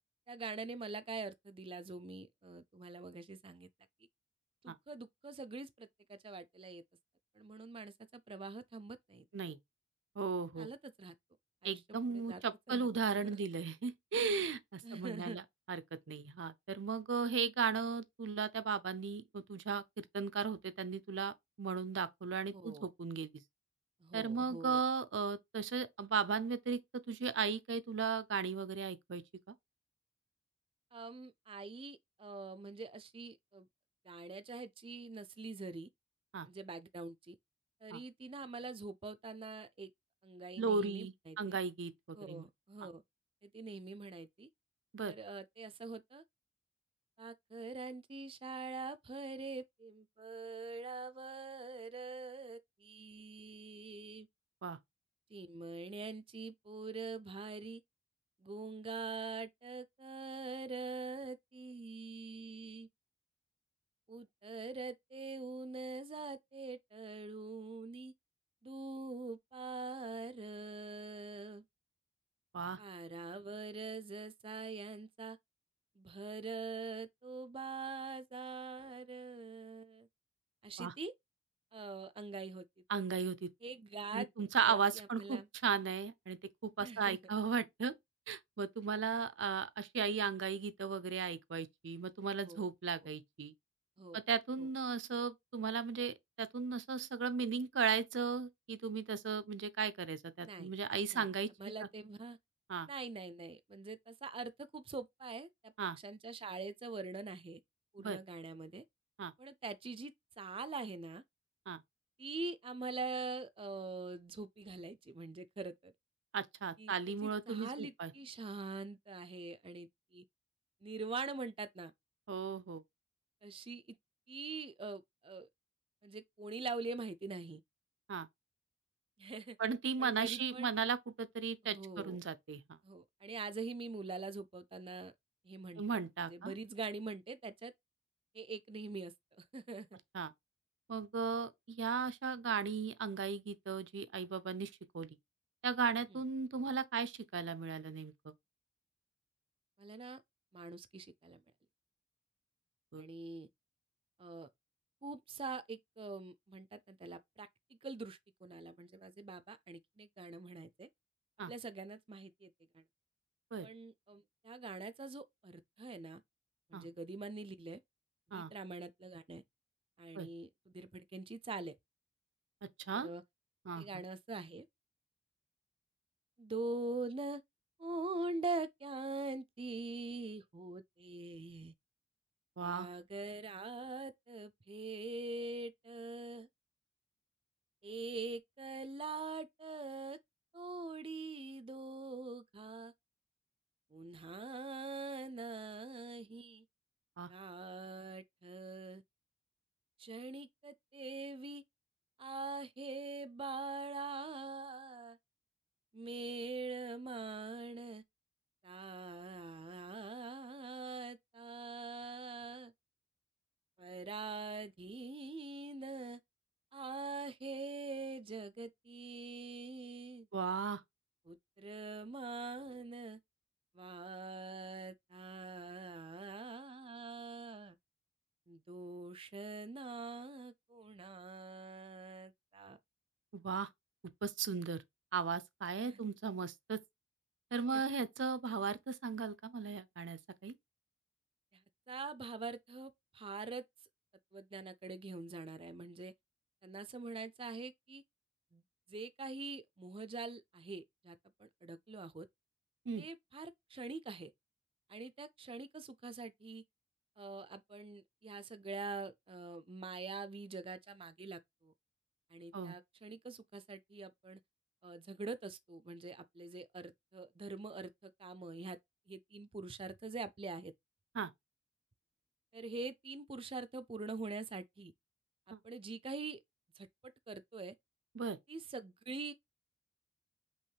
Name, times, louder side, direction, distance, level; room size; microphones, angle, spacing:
voice 1, 0.3-3.7 4.6-6.8 7.4-9.5 10.6-11.1 11.6-12.4 12.7-13.4 14.8-15.4 22.5-22.9 24.0-24.8 30.9-33.7 34.1-35.9 36.5-37.4 37.8-39.9 40.2-41.6 42.2-43.0 43.4-44.5 45.0-46.2 47.2-54.3 55.3-57.8 58.4-62.9 64.1-68.1 68.6-71.6 72.8-75.4 76.0-80.1 80.6-81.1 81.7-82.7 83.0-83.1 83.6-84.3 84.6-85.5 86.8-87.2 92.4-92.6 94.0-94.2 94.6-94.7 100.4-100.7 101.1-101.3 101.6-102.4 102.9-105.7 106.0-107.6 107.9-108.8 109.4-111.2 112.2-115.9 116.8-116.9 117.2-120.2 120.8-121.9 123.4-123.8 124.3-125.5 126.0-127.6 129.2-129.6 130.0-130.7 131.7-132.2 132.8-135.1 135.4-135.8 136.3-137.7 138.3-140.0 146.1-146.2 149.8-150.2 150.5-151.4 153.0-153.5 154.2-154.5 155.0-157.5 157.8-160.9 161.5-162.8 163.6-166.2 166.7-167.8 168.3-169.4 170.0-171.7 172.9-173.2 173.8-174.6 176.4-177.4 177.8-181.7 182.6-186.5 187.8-190.2 190.5-192.9 193.9-196.6 197.3-199.0 200.0-201.6 202.2-205.2 205.9-208.0 208.6-212.7 213.8-216.2 216.7-220.3 221.3-223.2 223.7-227.8 228.5-232.8 235.8-236.0 237.5-237.8 241.5-241.6 241.9-243.6 244.3-246.1 246.6-248.0 248.5-248.6 248.9-252.3 253.0-254.3 254.9-256.6 257.2-261.7 262.3-264.4 264.8-268.8 269.1-270.7 272.5-274.9 275.5-276.4 276.8-277.8 278.5-279.3, right 3 dB, 30° right, 0.4 m, -44 dB
voice 2, 10.2-10.7 11.6-15.4 15.7-23.3 24.1-29.2 29.5-29.6 36.3-36.5 37.9-38.0 40.6-42.5 44.9-45.1 54.6-54.8 72.5-72.8 80.8-80.9 82.9-83.5 84.1-87.9 88.3-93.5 94.1-101.5 101.8-101.9 102.7-102.9 105.8-106.0 108.0-108.2 109.2-109.3 111.7-111.8 116.3-118.1 122.3-122.8 128.1-128.3 129.6-132.8 135.8-136.5 140.1-140.3 140.9-145.2 145.6-148.3 152.9-153.1 161.4-161.5 163.5-163.7 166.7-166.9 168.3-168.5 170.1-170.3 172.9-173.1 173.7-173.9 182.6-182.9 197.2-197.3 220.3-220.8 233.3-233.7 234.2-234.8 235.1-236.8 237.5-240.5 252.9-253.0 262.5-262.7 271.1-271.3 275.5-275.6 278.2-278.4, right 6 dB, 85° right, 0.5 m, -36 dB
5.5 x 3.0 x 3.2 m
head